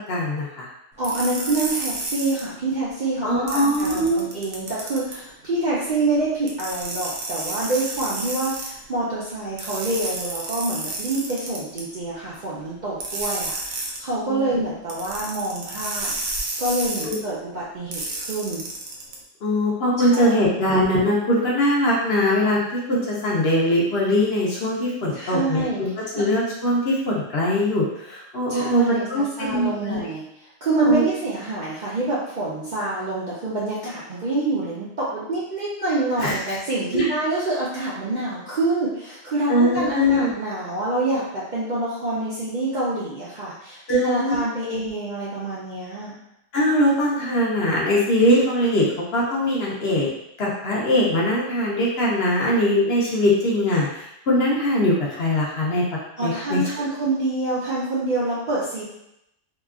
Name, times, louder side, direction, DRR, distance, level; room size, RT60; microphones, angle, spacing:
voice 1, 0.1-0.7 3.2-4.3 14.3-14.6 17.0-17.2 19.4-22.6 22.9-30.0 30.8-31.0 36.2-36.6 36.9-37.1 39.5-40.3 43.9-44.8 46.5-50.1 50.4-55.8 56.2-56.6, left 1 dB, 60° left, -5 dB, 0.8 m, -21 dB
voice 2, 1.0-16.1 16.6-18.6 20.0-20.4 25.1-25.8 28.5-30.2 30.6-46.1 56.2-58.8, right 2 dB, 55° right, -8 dB, 0.5 m, -26 dB
sound 1, 1.0-2.4 3.5-5.2 6.5-8.7 9.6-11.8 13.0-14.0 14.9-17.1 17.9-19.1, right 2 dB, 90° right, 1.0 m, -31 dB
2.8 x 2.3 x 2.3 m, 0.81 s
omnidirectional pair, 1.4 m